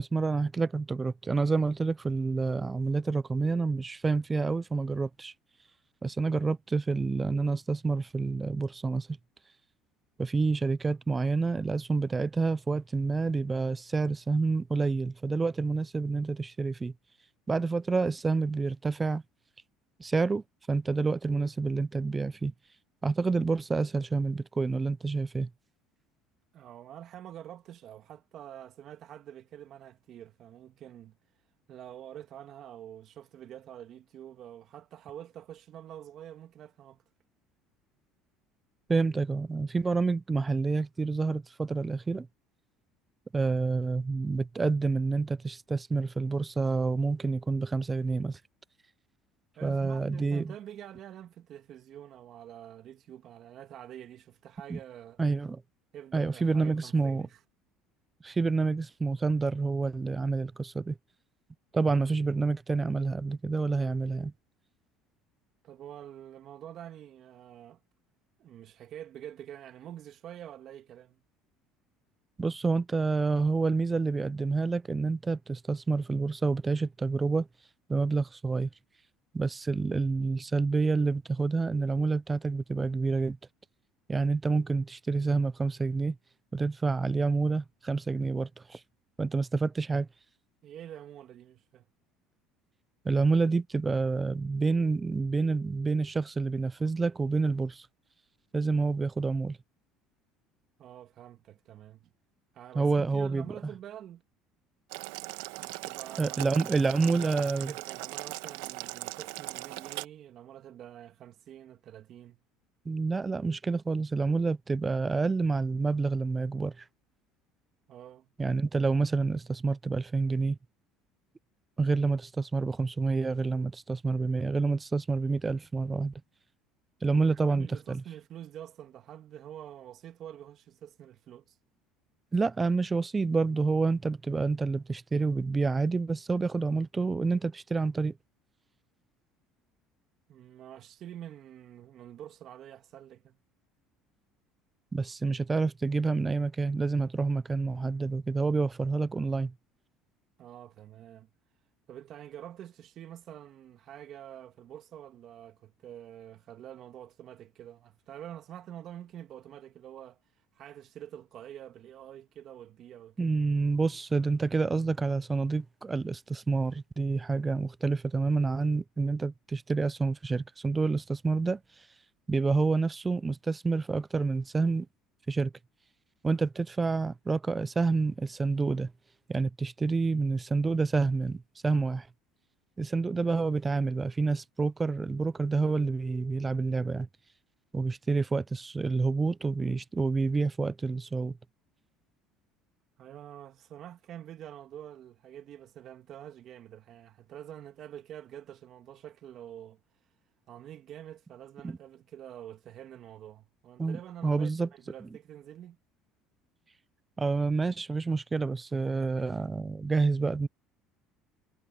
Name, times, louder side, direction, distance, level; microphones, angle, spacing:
voice 1, 0.0-5.3 6.0-9.1 10.2-16.9 17.5-19.2 20.0-22.5 23.0-25.5 38.9-42.3 43.3-48.4 49.6-50.5 54.7-54.8 55.2-55.6 56.1-57.3 58.2-61.0 61.7-64.3 72.4-77.5 77.9-78.7 79.3-83.4 84.1-86.2 86.5-88.8 89.2-90.1 93.0-97.9 98.5-99.6 102.7-103.5 106.2-107.7 112.9-116.8 118.4-120.6 121.8-126.1 127.0-128.0 132.3-138.1 144.9-149.5 163.2-171.6 172.3-174.9 175.3-175.5 176.2-178.9 179.3-182.1 182.8-187.1 187.7-191.3 201.6-201.8 203.8-204.0 204.2-204.7 207.2-210.5, right 4 dB, 20° right, 0.5 m, -28 dB
voice 2, 26.5-31.2 31.7-37.0 49.6-55.2 55.9-57.4 65.6-67.8 68.4-71.2 90.6-91.8 100.8-102.1 102.5-104.2 105.6-112.4 117.9-118.3 127.3-131.6 140.3-143.4 150.4-151.3 151.9-160.2 160.5-163.4 193.0-199.8 200.5-204.5 204.8-205.8, right 11 dB, 55° right, 2.7 m, -46 dB
Boiling, 104.9-110.0, right 21 dB, 80° right, 1.2 m, -39 dB
supercardioid pair, 85°, 0 cm